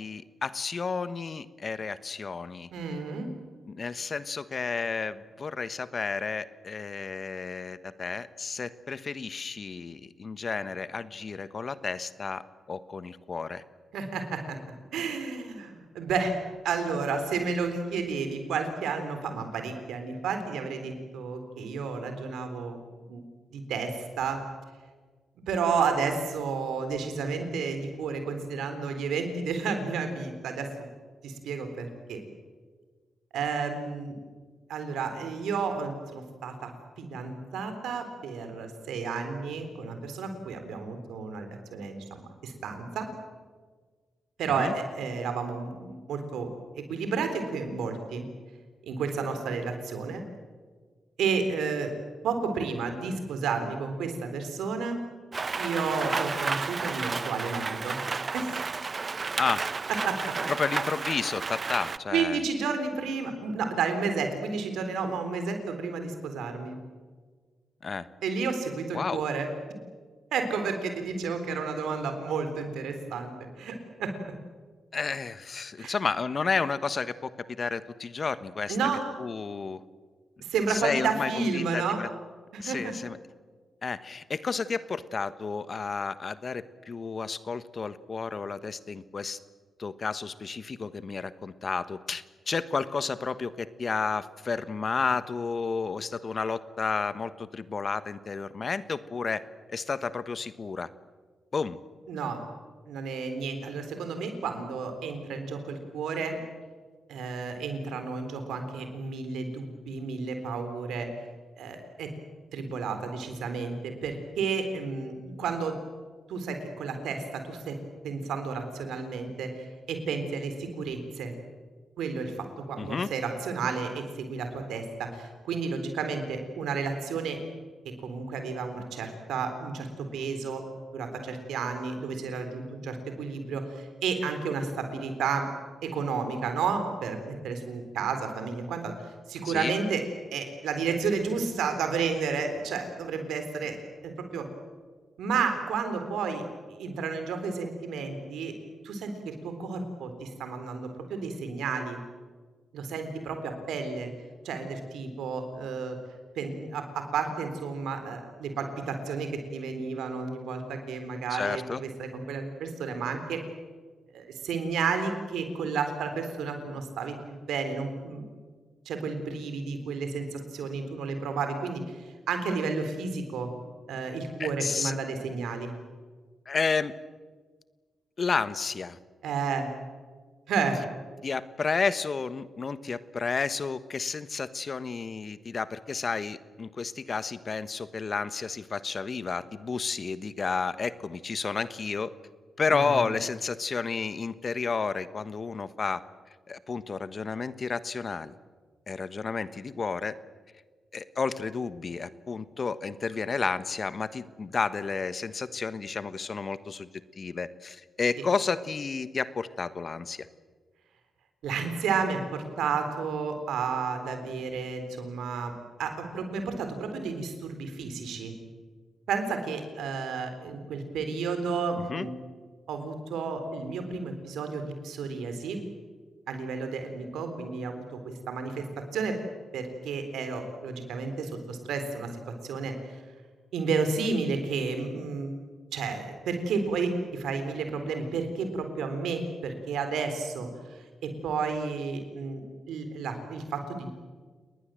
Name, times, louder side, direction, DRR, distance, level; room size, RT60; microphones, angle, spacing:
voice 1, 0.0-2.7 3.6-13.6 44.6-44.7 59.4-59.7 60.5-62.4 67.8-68.1 68.9-69.2 74.9-77.3 77.6-78.8 79.2-79.8 80.7-82.1 82.6-83.2 83.8-89.4 89.8-99.4 99.7-100.9 101.5-101.8 122.8-123.1 139.4-139.7 161.3-161.8 174.4-174.9 176.5-177.0 178.2-179.0 181.2-192.1 192.6-196.0 196.5-198.3 198.9-200.1 200.9-206.9 207.2-210.3 221.9-222.1, left 5 dB, 50° left, 14 dB, 1.3 m, -31 dB
voice 2, 2.7-3.3 13.9-14.6 14.9-16.4 16.6-22.8 23.1-23.2 23.5-24.4 25.5-30.7 31.2-32.2 33.3-34.2 34.7-36.7 37.0-43.1 44.4-46.5 46.8-48.3 48.8-50.2 51.2-51.9 52.2-55.0 55.6-58.0 58.3-58.6 60.0-60.3 62.1-66.8 68.2-69.5 70.3-73.7 74.0-74.1 75.8-76.0 78.7-79.0 80.4-82.0 82.5-82.9 102.1-102.4 102.9-106.4 107.1-111.1 111.6-112.1 112.5-115.8 116.3-117.8 118.0-121.3 122.0-127.4 128.0-130.6 130.9-135.5 135.8-138.9 139.3-140.0 140.3-143.8 144.0-144.5 145.2-146.4 146.8-148.5 148.8-152.0 152.7-154.1 154.4-156.0 156.4-163.4 164.1-168.2 168.9-171.8 172.3-173.5 173.9-175.7 179.2-179.7 180.5-180.8 192.7-193.0 211.4-215.5 215.8-218.3 219.1-222.1 222.7-225.6 226.3-227.8 228.3-228.7 228.9-229.2 229.5-232.1 232.4-233.0 233.5-235.3 235.7-243.9, right 5 dB, 80° right, 7 dB, 3.9 m, -31 dB
Rain, 55.3-62.0, right 4 dB, 45° right, 0.9 m, -32 dB
30.0 x 20.5 x 7.7 m, 1.5 s
hypercardioid pair, 40°, 0 cm